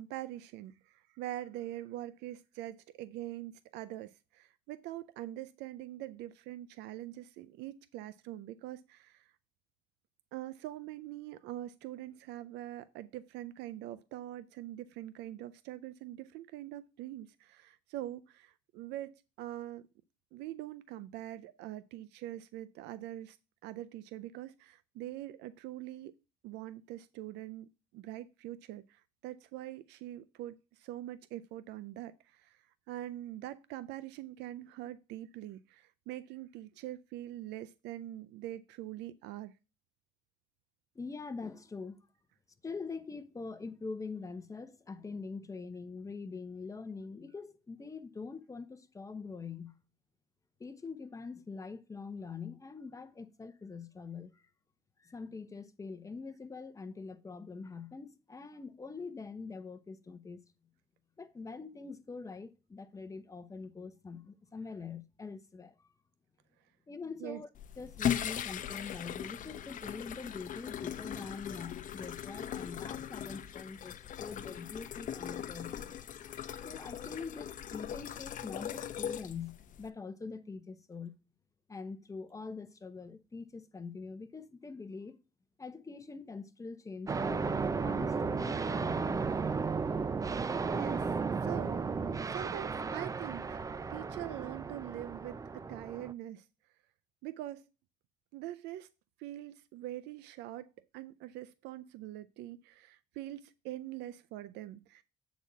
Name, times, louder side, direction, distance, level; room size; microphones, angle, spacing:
voice 1, 0.0-9.3 10.3-19.9 20.3-23.4 23.6-26.1 26.4-39.5 67.2-67.4 90.6-91.1 91.4-96.5 97.2-97.7 98.3-98.9 99.2-105.0, right 14 dB, 90° right, 0.4 m, -44 dB
voice 2, 40.9-42.0 42.6-49.7 50.6-54.4 55.0-60.4 61.2-65.9 66.9-67.5 67.8-75.9 76.6-81.1 81.7-85.2 85.6-89.3, left 4 dB, 20° left, 0.9 m, -44 dB
sound 1, 67.5-79.9, left 9 dB, 50° left, 0.7 m, -39 dB
sound 2, 87.1-96.1, right 5 dB, 20° right, 0.4 m, -34 dB
8.1 x 4.2 x 6.1 m
cardioid pair, 110°, 17 cm